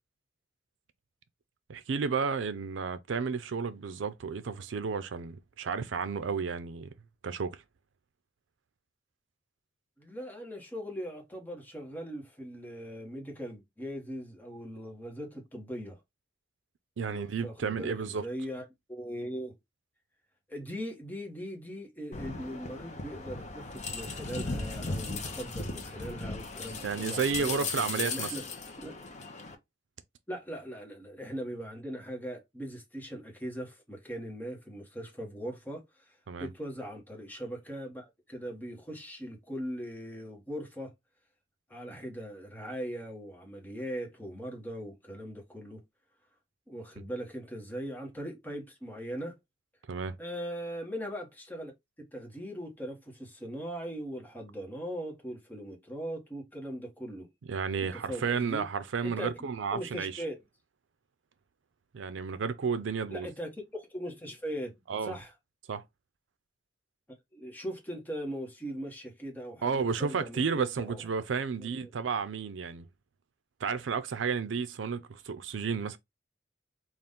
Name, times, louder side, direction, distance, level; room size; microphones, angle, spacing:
voice 1, 1.7-6.9 7.2-7.6 17.0-18.3 26.8-28.3 36.3-36.5 49.9-50.1 57.5-60.2 61.9-63.3 64.9-65.1 65.7-65.8 69.6-72.9 73.6-76.0, right 5 dB, 80° right, 0.5 m, -32 dB
voice 2, 10.0-16.0 17.1-19.5 20.5-28.5 28.8-29.0 30.3-40.9 41.7-45.8 46.7-49.4 50.2-51.7 52.1-57.3 57.8-58.6 59.0-59.3 59.7-60.4 63.1-64.7 65.0-65.3 67.3-71.0 71.6-71.9, equal, 10° left, 1.2 m, -40 dB
sound 1, 22.1-29.5, left 3 dB, 40° left, 0.8 m, -37 dB
4.0 x 2.4 x 3.5 m
head